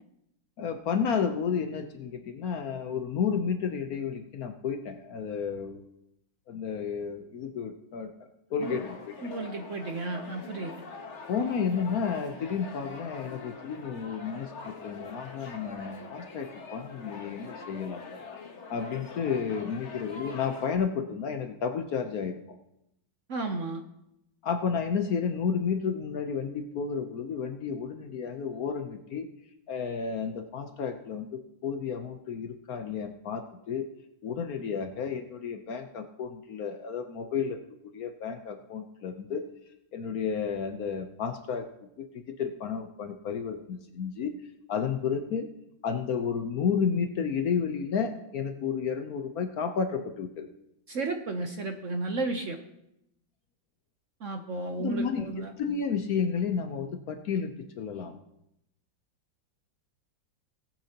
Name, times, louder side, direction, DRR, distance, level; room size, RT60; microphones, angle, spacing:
voice 1, 0.6-5.8 6.5-8.9 11.3-18.0 18.7-22.4 24.4-29.3 29.7-33.9 34.2-37.6 37.9-39.4 39.9-44.3 44.7-45.5 45.8-50.5 54.8-55.3 55.6-58.2, left 6 dB, 65° left, 7 dB, 1.0 m, -32 dB
sound 1, 8.6-20.8, left 4 dB, 45° left, 1.2 m, -44 dB
voice 2, 9.2-10.7 23.3-23.8 50.9-52.6 54.2-55.5, right 3 dB, 55° right, 5 dB, 0.9 m, -33 dB
18.5 x 8.9 x 2.9 m, 0.82 s
omnidirectional pair, 2.0 m